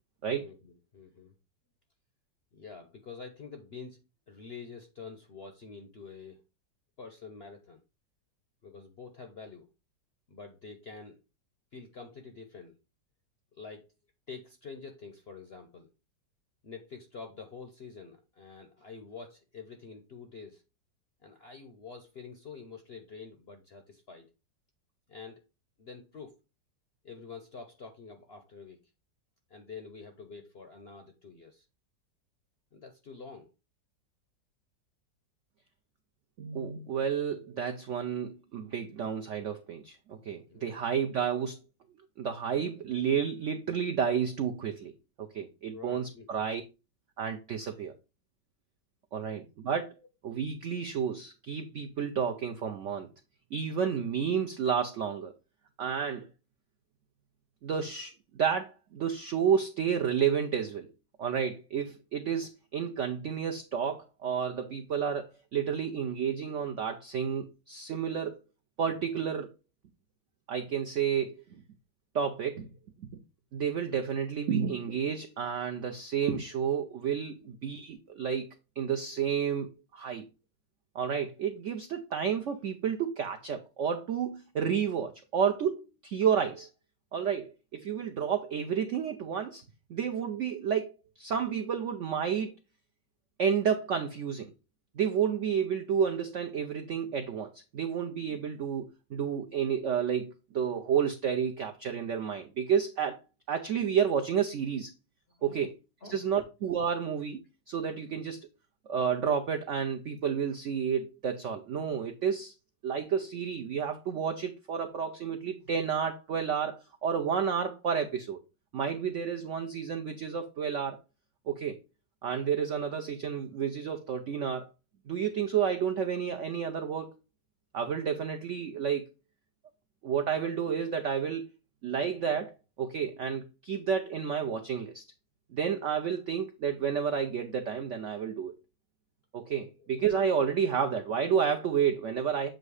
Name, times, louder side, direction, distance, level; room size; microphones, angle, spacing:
voice 1, 0.4-1.3 2.5-4.0 4.3-6.4 7.0-7.8 8.6-9.7 10.3-11.2 11.7-12.8 13.5-13.9 14.3-15.9 16.6-20.6 21.2-24.3 25.1-25.4 25.8-26.3 27.0-28.8 29.5-31.7 32.7-33.5 40.5-40.9 45.7-46.4 105.3-105.7 106.0-106.5, left 5 dB, 55° left, 0.6 m, -47 dB
voice 2, 36.4-41.6 42.2-44.9 45.2-46.6 47.2-47.9 49.1-49.9 50.2-53.1 53.5-55.3 55.8-56.3 57.6-60.9 61.2-68.4 68.8-69.5 70.5-71.6 72.1-72.7 73.5-80.2 80.9-86.7 87.1-89.6 89.9-90.9 91.2-92.6 93.4-94.5 95.0-103.2 103.5-104.9 105.4-105.7 106.1-108.5 108.9-112.5 112.8-118.4 118.7-121.0 121.5-121.8 122.2-124.7 125.1-127.1 127.7-129.1 130.0-131.5 131.8-135.0 135.5-138.6 139.3-142.5, right 7 dB, 75° right, 0.6 m, -31 dB
7.6 x 2.6 x 4.7 m
omnidirectional pair, 1.9 m